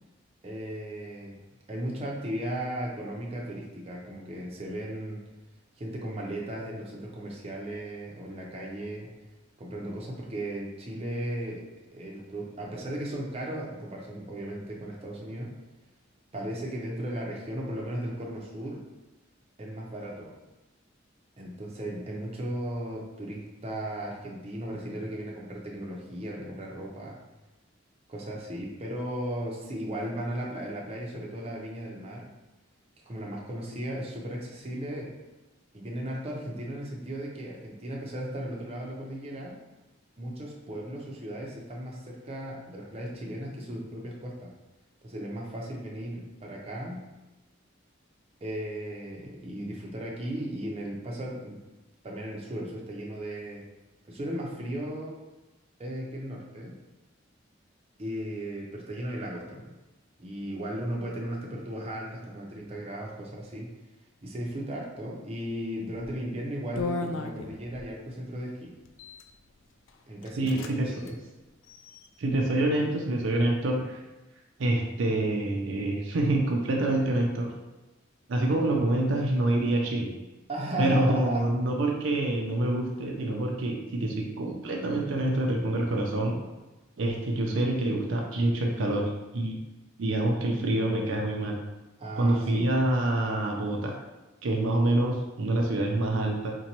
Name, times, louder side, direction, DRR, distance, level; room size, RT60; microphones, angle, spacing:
voice 1, 0.4-1.4 1.7-5.2 5.8-9.1 9.6-11.7 11.9-15.6 16.3-18.8 19.6-20.3 21.4-27.2 28.1-32.3 33.0-35.1 35.7-39.6 40.2-44.5 45.0-47.1 48.4-51.6 52.0-53.6 54.1-55.2 55.8-56.8 58.0-59.7 60.2-63.7 64.2-68.8 70.1-71.2 80.5-81.4 92.0-92.7, right 1 dB, 30° right, -3 dB, 0.6 m, -36 dB
sound 1, 65.9-66.2 66.8-67.9 68.9-69.3 69.9-70.0 70.2-70.7 71.0-71.1 71.6-72.3, left 3 dB, 80° left, 0.3 m, -36 dB
voice 2, 70.4-71.0 72.2-74.0 74.6-77.5 78.3-80.1 80.8-86.4 87.0-89.6 90.0-91.6 92.2-94.0 94.4-96.5, right 1 dB, 75° right, 0 dB, 0.5 m, -26 dB
4.0 x 2.2 x 2.9 m, 1.1 s
head